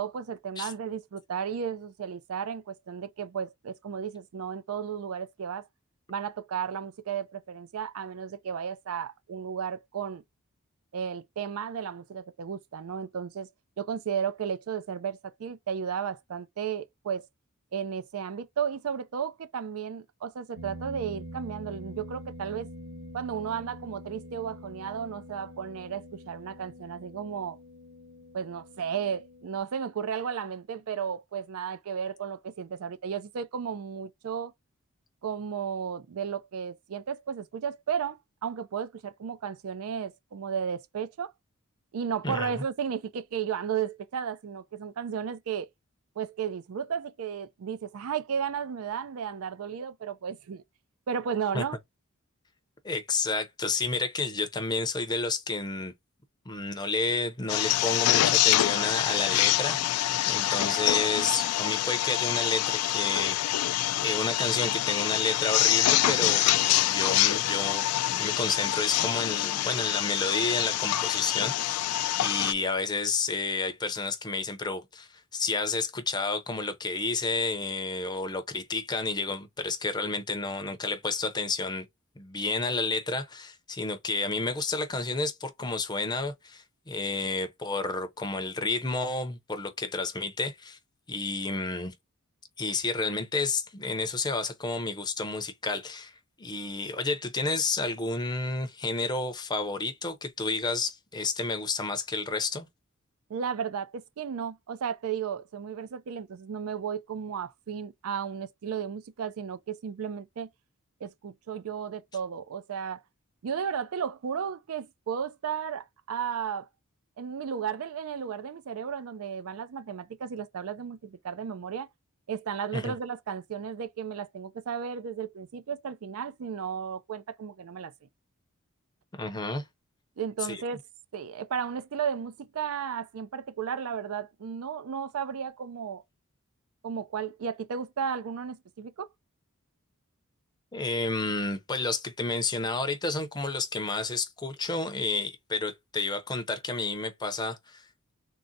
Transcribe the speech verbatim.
pues el tema de disfrutar y de socializar en cuestión de que pues es como dices, no en todos los lugares que vas van a tocar la música de preferencia, a menos de que vayas a un lugar con el tema de la música que te gusta, ¿no? Entonces yo considero que el hecho de ser versátil te ayuda bastante pues en ese ámbito, y sobre todo que también, o sea, se trata de ir cambiando. Yo creo que tal vez cuando uno anda como triste o bajoneado no se va a poner a escuchar una canción así como, pues no sé, no se me ocurre algo a la mente, pero pues nada que ver con lo que sientes ahorita. Yo sí soy como mucho como de lo que sientes, pues escuchas, pero aunque puedo escuchar como canciones como de despecho, y no por Ajá. eso signifique que yo ando despechada, sino que son canciones que pues que disfrutas y que dices, ay, qué ganas me dan de andar dolido, pero pues, pero pues no, ¿no? Exacto, sí, mira que yo también soy de los que n- no le, no le pongo mucha atención a, a la letra. Entonces, a mí puede que haya una letra que, eh, una canción que tenga una letra horrible, pero yo, me- yo me concentro es como en, bueno, en la melodía, en la composición. Y a veces eh, hay personas que me dicen, pero si has escuchado como lo que dice, eh, o lo critican, y digo, pero es que realmente no, nunca le he puesto atención bien a la letra, sino que a mí me gusta la canción es por cómo suena, eh, por como el ritmo, por lo que transmite. Y, mm, y sí, realmente es, en eso se basa como mi gusto musical. Y oye, ¿tú tienes algún género favorito que tú digas, este me gusta más que el resto? La verdad es que no, o sea, te digo, soy muy versátil, entonces no me voy como afín a un estilo de música, sino que simplemente escucho yo de todo. O sea, yo de verdad te lo juro que s- puedo estar ah, en mi lugar del, en el lugar de mi cerebro, en donde van las matemáticas y las tablas de multiplicar de memoria, están las letras de las canciones de que me las tengo que saber desde el principio hasta el final, si no cuenta como que no me las sé. Ujú. Sí. Entonces, sí, para un estilo de música así en particular, la verdad, no, no sabría cómo, cómo cuál. ¿Y a ti te gusta alguno en específico? Em, pues los que te mencionaba ahorita son como los que más escucho, eh, pero te iba a contar que a mí me pasa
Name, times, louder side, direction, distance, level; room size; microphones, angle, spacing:
voice 1, 0.0-5.6 6.1-10.2 10.9-13.5 13.8-17.3 17.7-22.7 23.1-27.6 28.3-34.5 35.2-41.3 41.9-45.7 46.2-50.6 51.1-51.8 103.3-110.5 111.0-113.0 113.4-116.7 117.2-121.9 122.3-127.9 130.2-130.8 131.1-136.0 136.8-139.1, right 7 dB, 70° right, 0.4 m, -34 dB
sound 1, 20.6-29.6, equal, 45° right, 1.2 m, -45 dB
voice 2, 52.8-55.9 56.5-63.4 64.0-67.8 68.2-71.8 72.2-81.9 82.2-90.8 91.1-91.9 92.6-96.1 96.4-102.7 122.7-122.9 129.1-129.6 130.5-130.6 140.7-147.9, left 3 dB, 20° left, 0.6 m, -30 dB
sound 2, 57.5-72.5, left 14 dB, 85° left, 0.3 m, -26 dB
3.8 x 2.0 x 2.6 m
head